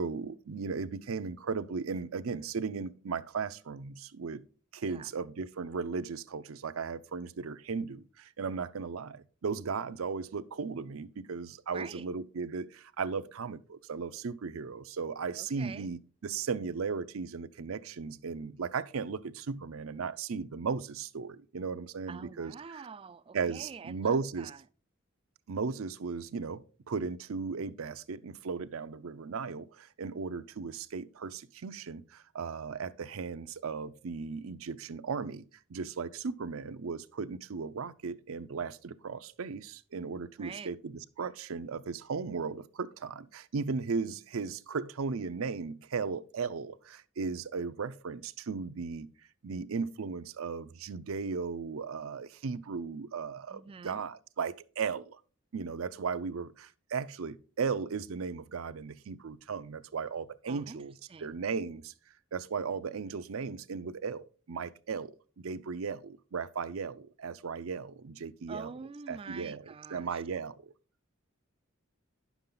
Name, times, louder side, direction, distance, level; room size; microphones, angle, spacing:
voice 1, 0.0-4.4 4.7-22.8 23.3-24.5 25.5-35.4 35.7-49.1 49.4-55.2 55.5-60.9 61.2-61.9 62.3-68.7 69.1-70.7, right 5 dB, 85° right, 0.5 m, -36 dB
voice 2, 4.8-5.2 11.7-12.1 15.3-15.9 22.1-24.6 40.4-40.7 53.5-54.0 60.5-60.8 61.1-61.4 68.5-70.2, right 5 dB, 25° right, 0.3 m, -45 dB
9.8 x 7.1 x 3.8 m
head